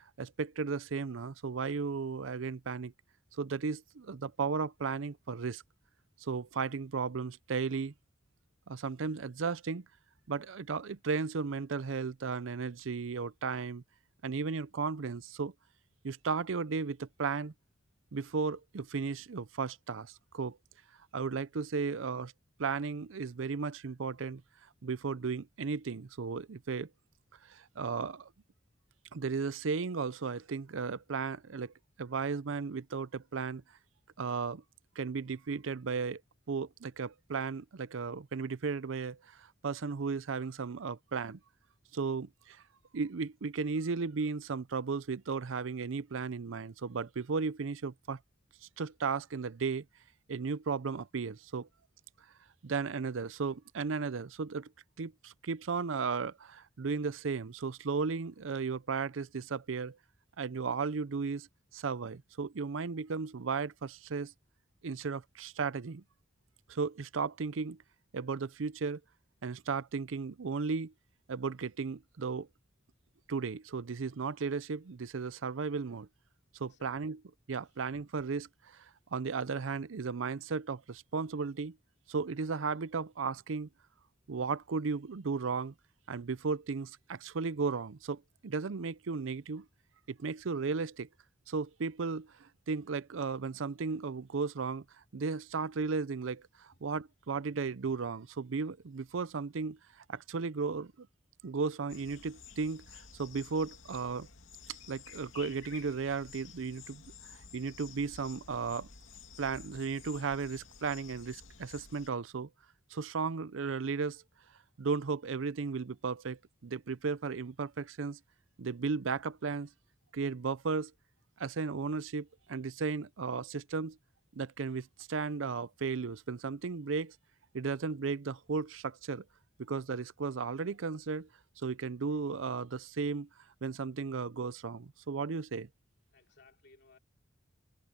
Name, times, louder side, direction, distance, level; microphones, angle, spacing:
voice 1, 0.2-2.9 3.4-5.6 6.2-7.9 8.7-9.8 10.3-13.8 14.2-15.5 16.0-17.5 18.1-20.6 21.1-22.3 22.6-24.4 24.8-26.9 27.5-28.3 29.1-31.7 32.0-33.6 34.2-34.6 35.0-36.2 36.5-41.4 41.9-42.6 42.9-48.2 48.8-49.8 50.3-51.7 52.6-54.7 55.0-60.0 60.4-61.5 61.7-64.3 64.8-66.0 66.7-67.8 68.1-69.0 69.4-70.9 71.3-72.5 73.3-76.1 76.6-77.2 77.5-78.8 79.1-81.8 82.1-83.7 84.3-85.7 86.1-89.6 90.1-91.1 91.5-94.8 95.1-99.8 100.1-101.1 101.4-104.3 104.9-107.0 107.5-108.9 109.4-112.5 112.9-114.2 114.8-118.2 118.6-119.7 120.1-120.9 121.4-124.0 124.3-127.1 127.5-129.2 129.6-131.3 131.6-133.3 133.6-135.7, right 5 dB, 90° right, 0.6 m, -35 dB
voice 2, 76.7-77.2 136.1-137.0, left 3 dB, 60° left, 3.3 m, -61 dB
sound 1, 101.9-112.1, left 6 dB, 85° left, 2.6 m, -52 dB
head